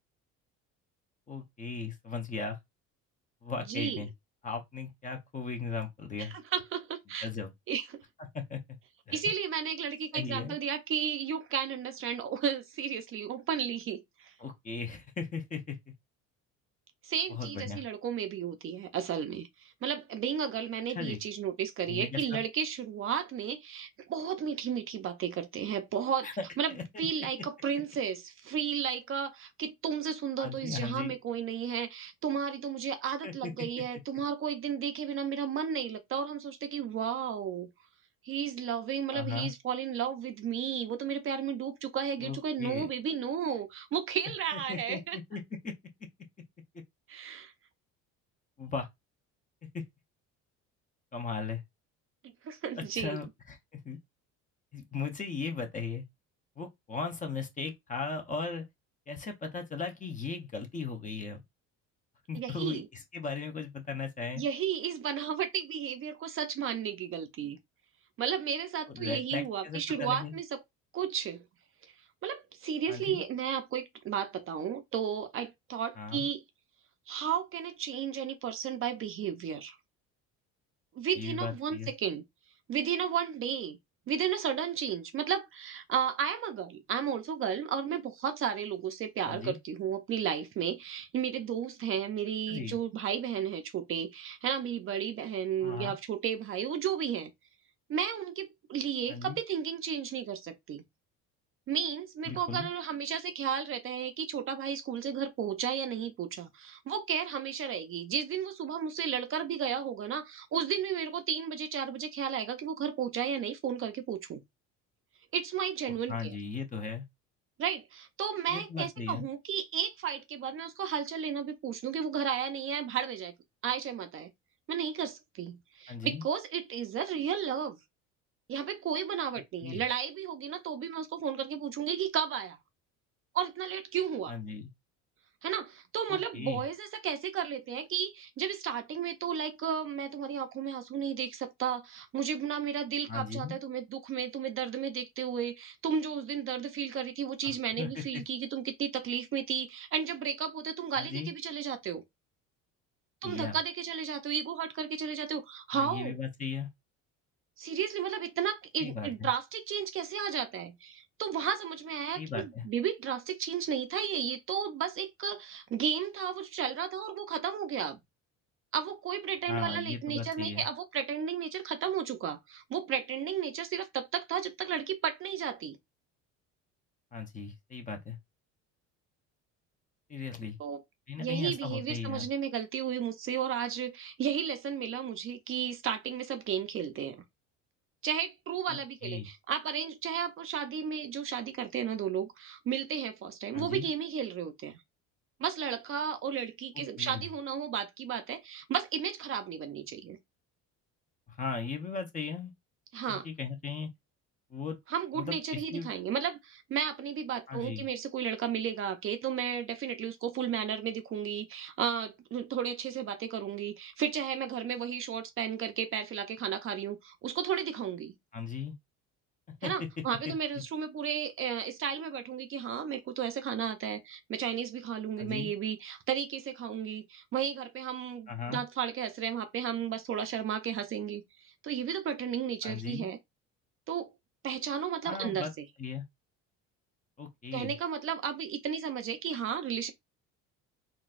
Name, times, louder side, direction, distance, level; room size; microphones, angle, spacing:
voice 1, 1.3-2.6 3.4-4.1 4.4-6.4 7.2-7.5 8.2-8.6 9.1-9.2 10.1-10.5 14.4-15.8 17.3-17.8 20.9-21.2 21.9-22.4 26.2-27.1 30.4-31.1 33.2-33.8 39.1-39.5 42.2-42.9 44.5-45.7 46.7-46.8 48.6-48.9 49.6-49.9 51.1-51.6 52.7-54.0 54.7-56.0 56.6-58.7 59.1-61.4 62.3-64.4 68.9-70.4 72.9-73.2 76.0-76.3 81.2-81.9 89.3-89.6 92.5-92.7 95.6-95.9 99.1-99.4 102.3-102.7 116.1-117.0 118.5-119.2 125.9-126.2 129.6-129.8 134.3-134.7 136.1-136.6 143.1-143.6 147.4-148.2 151.0-151.3 153.2-153.6 155.7-156.7 158.8-159.1 162.1-162.6 169.5-170.6 177.1-178.2 180.1-180.6 181.1-182.2 188.7-189.3 193.5-193.9 196.7-197.3 201.3-202.5 203.1-203.9 204.5-204.8 205.1-205.9 207.5-207.8 218.3-218.7 219.5-220.3 225.2-225.5 228.3-228.6 232.6-233.1 235.0-235.5 235.8-236.0 237.2-237.7, left 5 dB, 25° left, 0.7 m, -37 dB
voice 2, 3.7-4.0 6.2-7.3 7.7-8.0 9.1-14.3 17.0-26.3 26.6-37.7 38.2-45.2 47.1-47.5 52.2-53.2 62.3-62.9 64.4-67.6 68.2-70.6 70.9-71.4 72.2-76.4 77.1-79.8 81.0-82.2 82.7-83.8 84.1-97.3 97.9-100.8 101.7-114.4 115.3-116.3 117.6-123.3 123.6-124.3 124.7-127.8 128.5-132.6 133.3-134.4 135.4-152.0 153.2-156.2 157.6-168.0 168.7-175.8 180.6-180.8 181.2-187.2 188.0-194.8 195.4-200.2 202.9-203.3 204.9-218.2 219.6-233.2 233.9-234.1 234.4-235.5 237.5-239.9, right 8 dB, 40° right, 0.5 m, -33 dB
3.9 x 2.2 x 2.4 m
cardioid pair, 120°, 32 cm